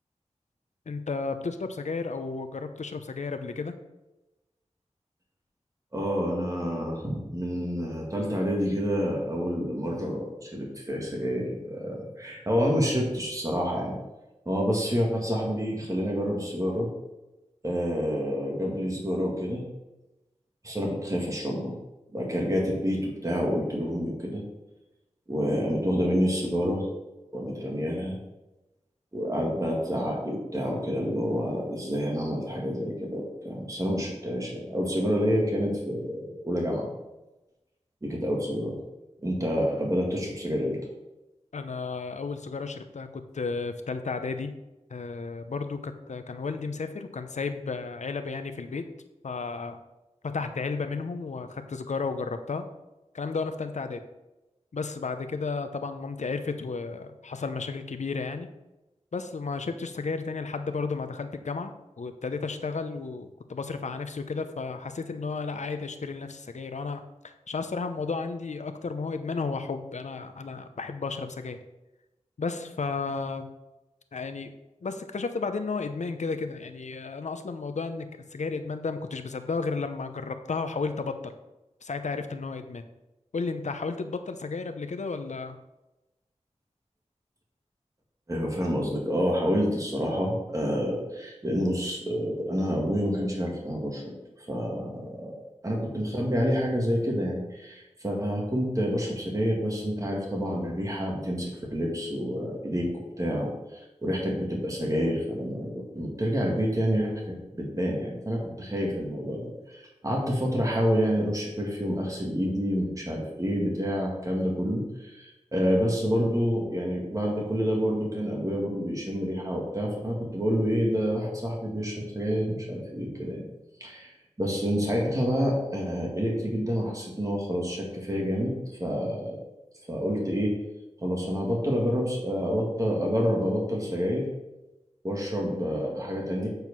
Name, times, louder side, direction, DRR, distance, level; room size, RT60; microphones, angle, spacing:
voice 1, 0.9-3.7 41.5-44.5 44.9-48.8 49.2-49.8 50.2-52.7 53.1-54.0 54.7-58.5 59.1-71.6 72.4-73.5 74.1-74.5 74.8-81.3 81.8-82.8 83.3-85.6, left 4 dB, 80° left, 9 dB, 0.7 m, -33 dB
voice 2, 5.9-14.0 14.5-16.9 17.6-19.6 20.6-21.7 22.1-24.4 25.3-26.9 27.3-28.2 29.1-36.9 38.0-38.8 39.2-40.8 88.3-94.2 94.5-103.5 104.0-123.5 123.8-129.4 129.9-130.6 131.0-134.3 135.0-136.5, equal, 30° right, -2 dB, 2.0 m, -28 dB
8.0 x 4.6 x 5.4 m, 1.0 s
wide cardioid pair, 70°, 12 cm